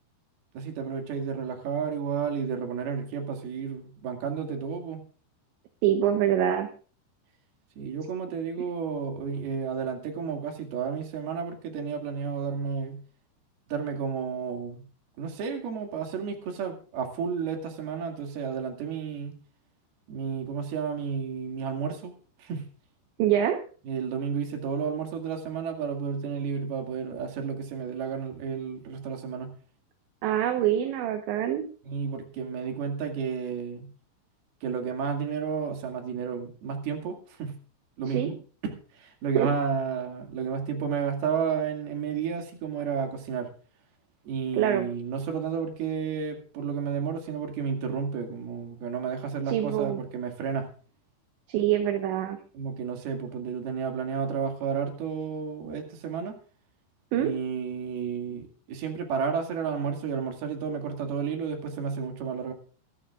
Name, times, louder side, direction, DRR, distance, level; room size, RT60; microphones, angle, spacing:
voice 1, 0.5-5.0 7.8-13.0 13.7-14.8 15.2-19.3 20.1-22.1 22.4-22.7 23.8-29.5 31.8-33.9 34.6-37.6 38.0-38.3 38.6-43.5 44.3-50.7 52.5-56.4 57.1-62.5, right 6 dB, 60° right, 3 dB, 3.8 m, -32 dB
voice 2, 5.8-6.7 23.2-23.6 30.2-31.7 38.1-38.3 39.3-39.5 44.5-44.9 49.5-50.0 51.5-52.4 57.1-57.3, right 11 dB, 75° right, 6 dB, 3.2 m, -25 dB
24.0 x 13.0 x 2.4 m, 0.39 s
omnidirectional pair, 5.5 m